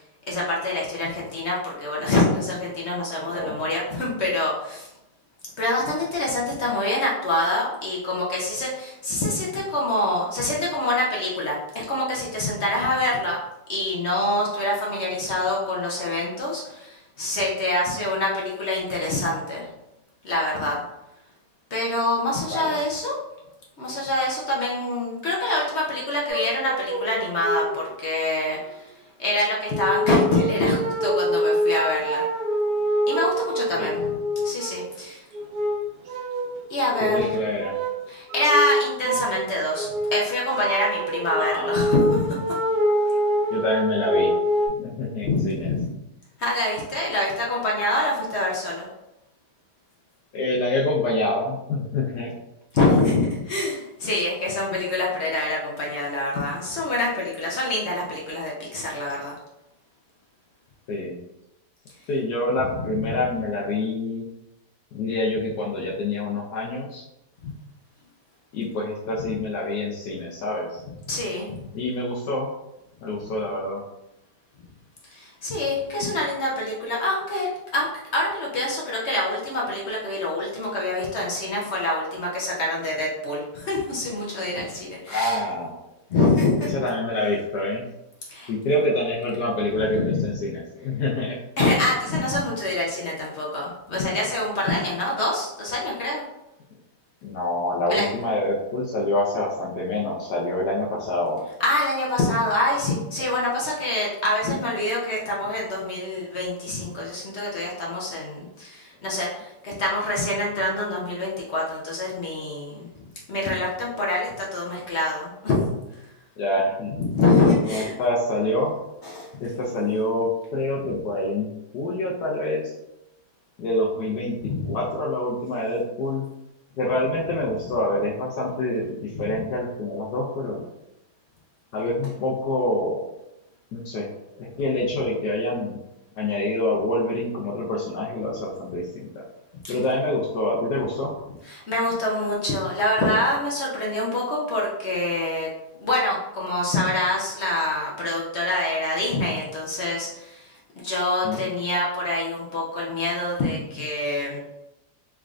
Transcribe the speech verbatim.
esa parte de la historia argentina, porque bueno, los argentinos no sabemos de memoria, pero, pero es bastante interesante, está muy bien actuada y como que sí se, sí se siente como, se siente como una película. Es como que si te sentaras a verla y no estuvieras familiarizado con los eventos, se te hace una película interesante, la verdad. Pero más allá de eso, más allá de eso también, creo que la última película que vi era una película animada, porque era lo que estaba en cartelera justo cuando me fui a verla. Y me gusta mucho también, sí, sí. Y a ver... Era Intensamente dos. Eh, fui a acompañar a mi prima a verlo. Yo también me la vi. Ah, ¿la viste? ¿La viste acompañada o la fuiste a ver solo? Eh, la vi acompañada. Sí, es que son películas para ir a ver acompañadas, la verdad. Son buenas películas, son lindas las películas de Pixar, la verdad. Sí. Sí, yo la primera me la vi, diría yo que cuando ya tenía unos años. Y pues esta sí me la vi en cine, ¿sabes? Sí. Y me gustó, me gustó la verdad. Sí, que es una linda película, aunque, aunque ahora que lo pienso, creo que la última película que vi, lo último que había visto en cine fue la última que sacaron de Deadpool. No sé mucho de ir al cine. Ah, esa también me la he visto, ¿eh? Y creo que también es la última película que he visto en cine. Ah, entonces no sé mucho de ir al cine tampoco. O sea, ya hace un par de años, ¿no? ¿Dos? ¿Dos años, creo? No, la última de Deadpool salió hace bastante menos, salió el año pasado. Ah, el año pasado, ay sí. Sí, bueno, pasa que a veces me olvido que estamos en dos mil veinticinco, yo siento que todavía estamos en, no sé, que estamos recién entrando en dos mil veinticuatro, entonces mi, mi reloj temporal está todo mezclado. Ya, esta salió, esta salió creo que por ahí en julio tal vez, de dos mil veinticuatro, la última de Deadpool. Que realmente me gustó, a ver, es bastante diferente a las primeras dos, pero tal vez un poco, no sé, es que el hecho de que hayan añadido a Wolverine como otro personaje lo hace bastante distinta. Pero también me gustó, ¿a ti te gustó? Me gustó mucho, la verdad me sorprendió un poco porque, bueno, como sabrás, la productora era Disney, entonces yo tenía por ahí un poco el miedo de que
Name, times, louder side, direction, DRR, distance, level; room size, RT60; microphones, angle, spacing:
voice 1, 0.3-4.9 5.6-13.4 13.7-19.7 20.2-20.8 21.7-23.2 23.8-28.8 29.2-32.2 33.1-34.2 34.4-35.2 36.7-37.4 38.1-42.6 45.2-45.9 46.4-48.9 52.7-59.3 67.4-67.5 71.1-71.5 75.1-85.4 86.1-86.7 88.3-88.5 89.9-90.2 91.6-96.2 97.9-98.1 101.6-112.9 113.3-115.7 117.0-118.0 119.0-119.3 124.4-124.7 139.6-139.7 141.5-145.5 145.8-154.4, left 2 dB, 60° left, -3 dB, 0.7 m, -25 dB
sound 1, 26.3-27.1 27.4-27.9 28.6-28.7 29.7-34.9 35.3-36.6 36.9-37.3 37.6-38.0 38.3-39.5 39.7-44.7, equal, 70° right, 1.3 m, -25 dB
voice 2, 37.0-37.7 41.3-41.7 43.5-44.3 44.7-45.7 50.3-52.3 60.9-61.2 62.1-64.2 64.9-67.0 68.5-70.8 71.7-72.5 73.0-73.8 85.1-85.7 86.6-87.8 88.5-91.4 97.2-101.4 116.4-116.9 117.6-118.7 119.4-122.7 123.6-126.3 126.8-130.6 131.7-133.0 133.7-134.1 134.4-135.8 136.2-139.2 139.7-141.1 151.2-151.4, left 2 dB, 75° left, -3 dB, 1.2 m, -26 dB
3.6 x 3.3 x 2.4 m, 0.89 s
omnidirectional pair, 1.8 m